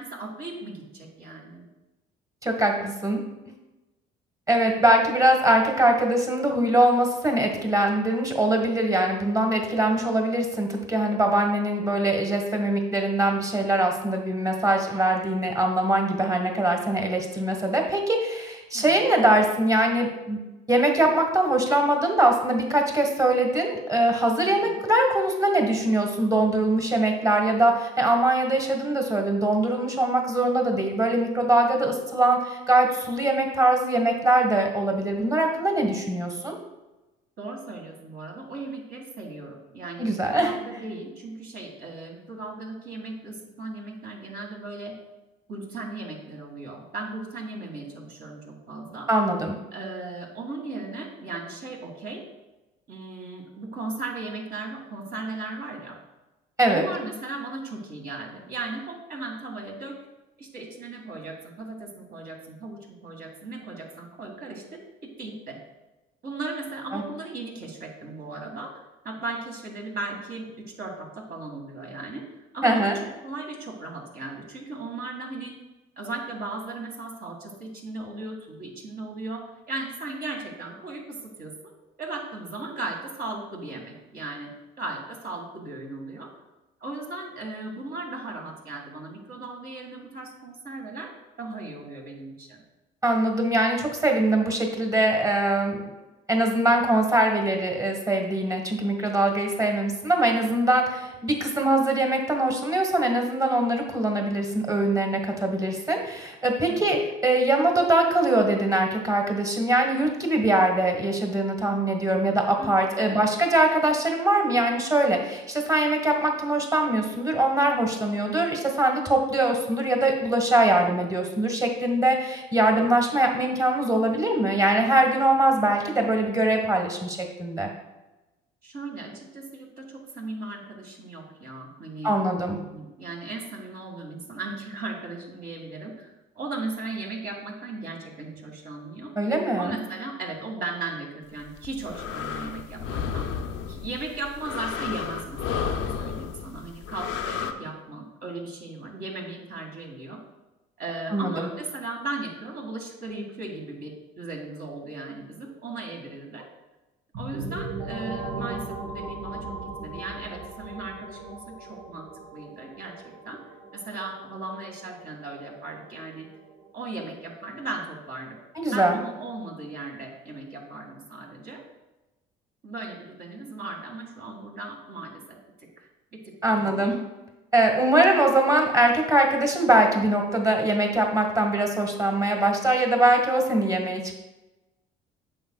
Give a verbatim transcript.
Kendisi atlayıp mı gidecek yani? Çok haklısın. Evet, belki biraz erkek arkadaşının da huylu olması seni etkilendirmiş olabilir, yani, bundan da etkilenmiş olabilirsin. Tıpkı, hani, babaannenin böyle jest ve mimiklerinden bir şeyler aslında bir mesaj verdiğini anlaman gibi her ne kadar seni eleştirmese de. Peki, şeye ne dersin, yani, yemek yapmaktan hoşlanmadığını da aslında birkaç kez söyledin. Eee, hazır yemekler konusunda ne düşünüyorsun? Dondurulmuş yemekler ya da, hani, Almanya'da yaşadığını da söyledin. Dondurulmuş olmak zorunda da değil. Böyle mikrodalgada ısıtılan gayet sulu yemek tarzı yemekler de olabilir. Bunlar hakkında ne düşünüyorsun? Doğru söylüyorsun bu arada. O yemekleri seviyorum. Yani Güzel. mikrodalga değil. Çünkü şey, eee, mikrodalgadaki yemekle ısıtılan yemekler genelde böyle glutenli yemekler oluyor. Ben gluten yememeye çalışıyorum çok fazla. Anladım. Eee, onun yerine yani şey okay, ımm, bu konserve yemekler va konserveler var ya, onlar Evet. mesela bana çok iyi geldi. Yani hop hemen tavaya dök, işte içine ne koyacaksın? Patates mi koyacaksın, havuç mu koyacaksın, ne koyacaksan koy, karıştır, bitti gitti. Bunları mesela ama bunları yeni keşfettim bu arada. Hatta keşfedeli belki üç dört hafta falan oluyor yani. Hı Ama bana hı. çok kolay ve çok rahat geldi. Çünkü onlarda, hani, özellikle bazıları mesela salçası içinde oluyor, tuzu içinde oluyor. Yani sen gerçekten koyup ısıtıyorsun ve baktığın zaman gayet de sağlıklı bir yemek. Yani gayet de sağlıklı bir öğün oluyor. O yüzden, eee, bunlar daha rahat geldi bana. Mikrodalga yerine bu tarz konserveler daha iyi oluyor benim için. Anladım. Yani, çok sevindim bu şekilde, emm, en azından konserveleri, eee, sevdiğine. Çünkü mikrodalgayı sevmemişsin ama en azından bir kısım hazır yemekten hoşlanıyorsan en azından onları kullanabilirsin, öğünlerine katabilirsin. Eee, peki, eee, "Yan odada kalıyor." dedin erkek arkadaşın. Yani, yurt gibi bir yerde yaşadığını tahmin ediyorum ya da Hı apart. hı. Eee, başkaca arkadaşların var mı? Yani, şöyle, işte, sen yemek yapmaktan hoşlanmıyorsundur, onlar hoşlanıyordur, işte, sen de topluyorsundur ya da bulaşığa yardım ediyorsundur şeklinde yardımlaşma yapma imkânınız olabilir mi? Yani her gün olmaz belki de böyle bir görev paylaşımı şeklinde. Şöyle, açıkçası yurtta çok samimi arkadaşım yok ya. Hani, Anladım. ımm, yani en samimi olduğum insan erkek arkadaşım diyebilirim. O da mesela yemek yapmaktan gerçekten hiç hoşlanmıyor. Öyle O mi? mesela evet, o benden de kötü yani. Hiç hoşlanmıyor yemek yapmaktan. Hi yemek yapmazlarsa yemez mesela, öyle söyleyeyim sana. Hani kalkıp da yemek yapma, öyle bir şeyi var. Yememeyi tercih ediyor. Eee, ama Anladım. mesela ben yapıyorum, o bulaşıkları yıkıyor gibi bir düzenimiz oldu yani bizim. Ona evrildi. O yüzden, eee, maalesef bu dediğin bana çok gitmedi. Yani evet, samimi arkadaşım olsa çok mantıklıydı gerçekten. Mesela halamla yaşarken de öyle yapardık. Yani o yemek yapardı, ben toplardım. Ne Ben onun güzel. olmadığı yerde yemek yapardım sadece. Böyle bir düzenimiz vardı ama şu an burada maalesef bir tık bir tık Anladım. dağıldı. Eee, umarım o zaman erkek arkadaşın belki bir noktada yemek yapmaktan biraz hoşlanmaya başlar ya da belki o seni yemeğe çık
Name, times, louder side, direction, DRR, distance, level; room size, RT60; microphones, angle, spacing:
voice 1, 0.0-1.7 18.7-19.0 24.4-24.8 37.4-45.0 45.5-49.1 49.7-52.2 52.9-56.0 56.7-60.0 60.4-65.6 66.2-68.7 69.0-72.3 72.5-75.5 76.0-81.7 82.0-84.5 84.8-86.3 86.8-91.1 91.4-92.6 106.7-107.0 112.6-113.2 122.7-122.9 128.6-139.1 139.6-150.2 150.8-156.5 157.2-163.4 163.7-166.3 166.7-168.4 168.7-171.6 172.6-177.0, right 3 dB, 50° right, 1 dB, 2.0 m, -37 dB
voice 2, 2.4-3.2 4.5-20.4 20.7-36.6 40.0-40.5 49.1-49.5 56.6-56.8 66.9-67.0 72.6-73.0 93.0-95.8 96.3-127.7 132.0-132.6 139.2-139.8 151.1-151.5 168.5-169.0 176.4-176.9 177.5-184.2, right 1 dB, 20° right, 2 dB, 1.5 m, -22 dB
sound 1, 141.5-147.5, left 7 dB, 75° left, 0.6 m, -32 dB
sound 2, 157.1-166.7, right 3 dB, 70° right, 1.1 m, -38 dB
8.8 x 6.4 x 2.3 m, 1.0 s
supercardioid pair, 80°, 19 cm